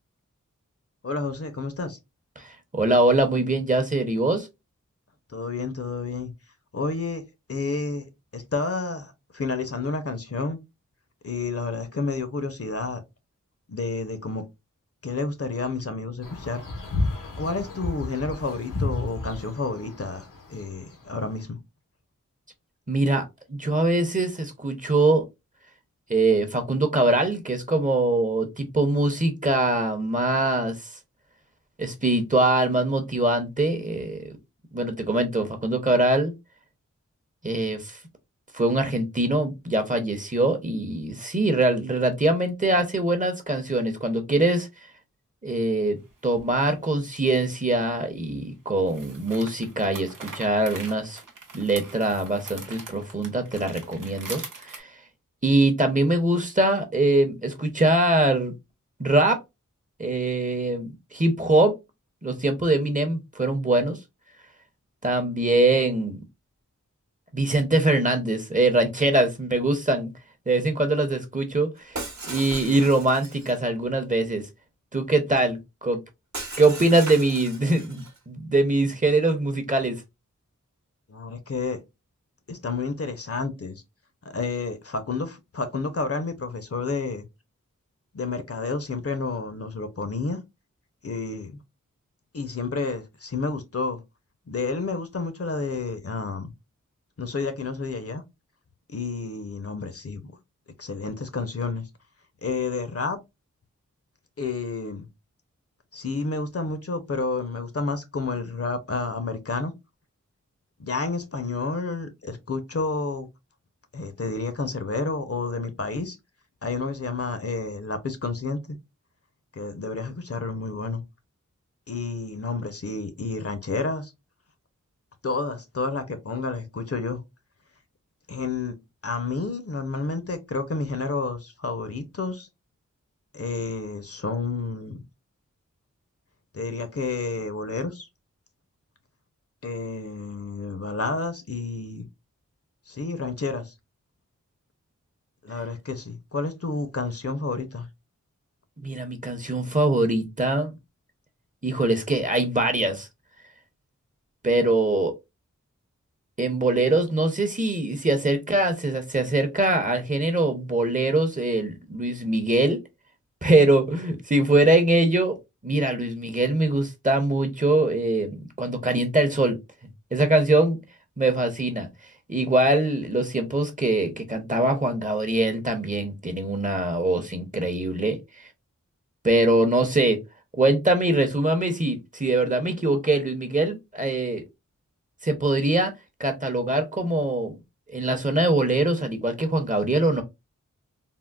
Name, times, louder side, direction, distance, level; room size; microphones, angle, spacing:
voice 1, 1.0-2.0 5.3-6.3 6.7-7.2 7.5-8.1 8.3-10.6 11.2-13.0 13.7-14.4 15.0-16.6 17.4-21.6 81.1-81.8 82.5-83.8 84.2-87.3 88.1-90.4 91.0-91.6 92.3-94.0 94.5-96.5 97.2-98.2 98.9-100.3 100.8-101.8 102.4-103.2 104.4-105.1 105.9-109.7 110.8-113.3 113.9-116.2 116.6-118.6 119.6-121.0 121.9-124.1 125.2-127.2 128.3-128.8 129.0-132.5 133.3-135.0 136.5-138.1 139.6-142.1 142.9-143.7 145.4-147.9, left 3 dB, 50° left, 0.6 m, -30 dB
voice 2, 2.4-4.5 22.9-23.2 23.5-25.3 26.1-30.8 31.8-34.3 34.7-36.3 37.4-38.0 38.5-44.7 45.4-51.2 51.5-54.9 55.4-58.5 59.0-59.4 60.0-61.8 62.2-64.0 65.0-66.2 67.3-70.1 70.5-72.0 72.2-74.4 74.9-76.0 76.6-80.0 148.8-150.8 151.6-153.1 154.4-155.1 156.4-162.8 163.4-165.4 165.6-169.6 170.1-170.8 171.2-171.9 172.3-178.5 179.2-180.2 180.5-184.4 185.2-185.9 186.2-187.5 187.9-190.2, right 2 dB, 25° right, 0.7 m, -23 dB
sound 1, 16.2-21.3, left 2 dB, 85° left, 0.8 m, -32 dB
sound 2, 46.1-46.2 48.8-54.8, right 4 dB, 85° right, 0.8 m, -42 dB
Shatter, 71.9-73.6 76.3-78.2, right 2 dB, 60° right, 0.9 m, -37 dB
3.6 x 2.0 x 2.3 m
cardioid pair, 40°, 31 cm